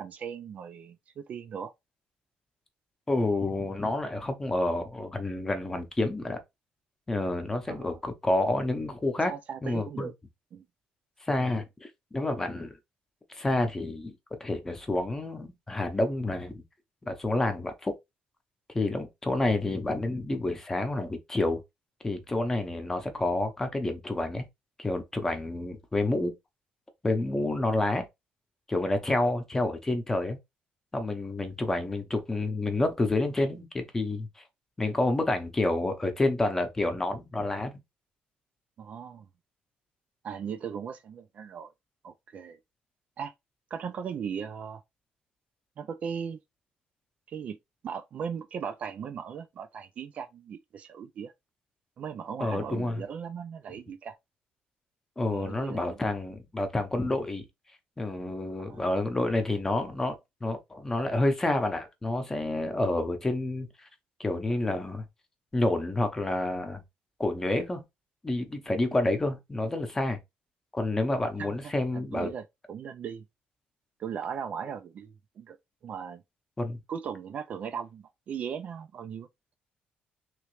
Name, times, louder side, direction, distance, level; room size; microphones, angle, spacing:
voice 1, 0.0-1.7 7.7-8.0 9.3-10.1 10.5-10.6 38.8-39.3 40.2-41.7 42.0-42.6 43.2-43.3 43.7-44.8 45.8-46.4 47.3-47.6 47.8-51.3 52.0-54.2 55.2-56.0 58.6-58.8 71.4-73.2 74.0-75.6 75.8-76.2 76.9-79.3, right 7 dB, 45° right, 0.3 m, -38 dB
voice 2, 3.1-6.4 7.1-9.3 9.6-10.1 11.2-12.7 13.3-14.1 14.4-16.6 17.1-17.9 18.7-21.6 22.0-24.4 24.8-26.3 27.0-28.0 28.7-30.4 30.9-34.3 34.8-37.8 52.4-53.0 55.2-57.4 58.0-63.7 64.2-65.0 65.5-66.8 67.2-67.8 68.2-70.2 70.7-72.3 76.6-76.8, left 2 dB, 15° left, 0.7 m, -29 dB
3.1 x 2.9 x 3.1 m
cardioid pair, 145°, 3 cm